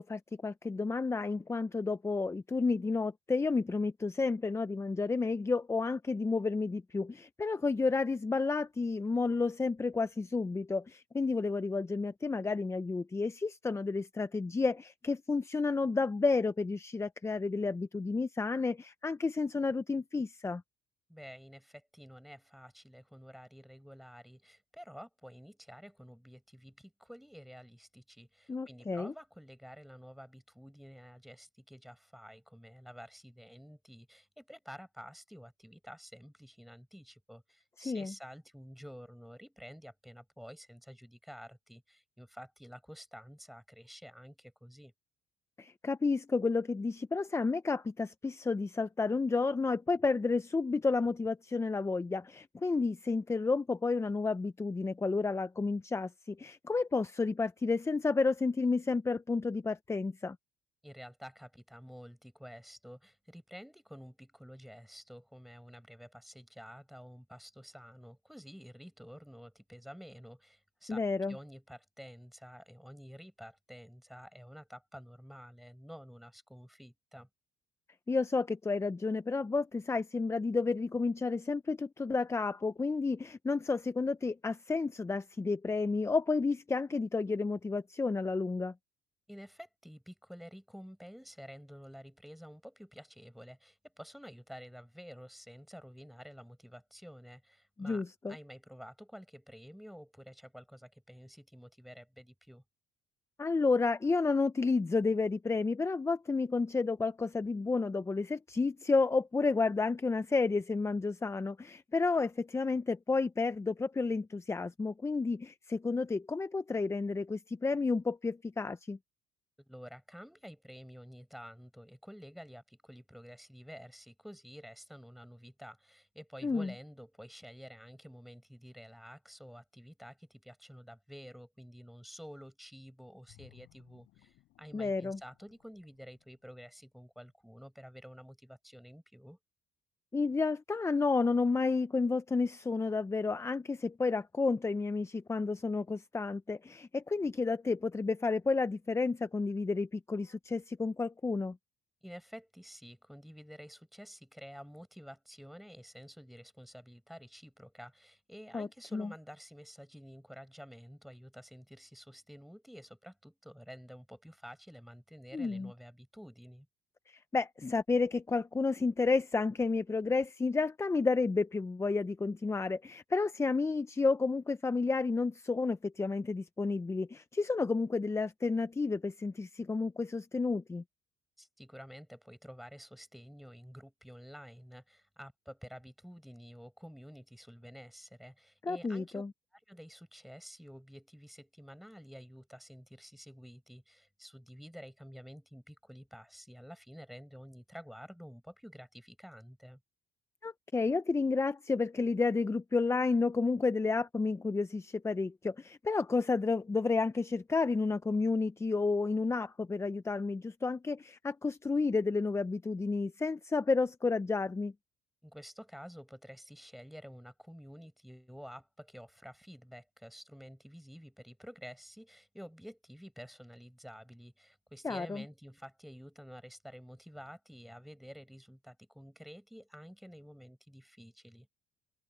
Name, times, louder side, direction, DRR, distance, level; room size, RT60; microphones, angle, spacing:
voice 1, 0.0-20.6 28.5-29.1 37.8-38.1 45.6-60.4 70.9-71.4 78.1-88.7 97.8-98.4 103.4-119.0 126.4-126.7 134.7-135.2 140.1-151.6 158.5-159.1 165.3-165.7 167.1-180.8 188.6-189.3 200.4-214.7 224.8-225.2, left 4 dB, 15° left, 0.6 m, -31 dB
voice 2, 21.1-44.9 60.8-71.0 71.3-77.3 89.3-102.6 119.7-139.4 152.0-166.7 181.4-189.2 189.5-199.8 215.2-231.5, equal, ahead, 7.2 m, -50 dB
sound 1, 133.3-136.9 137.3-137.5, left 18 dB, 85° left, 7.7 m, -63 dB
open air
cardioid pair, 110°, 17 cm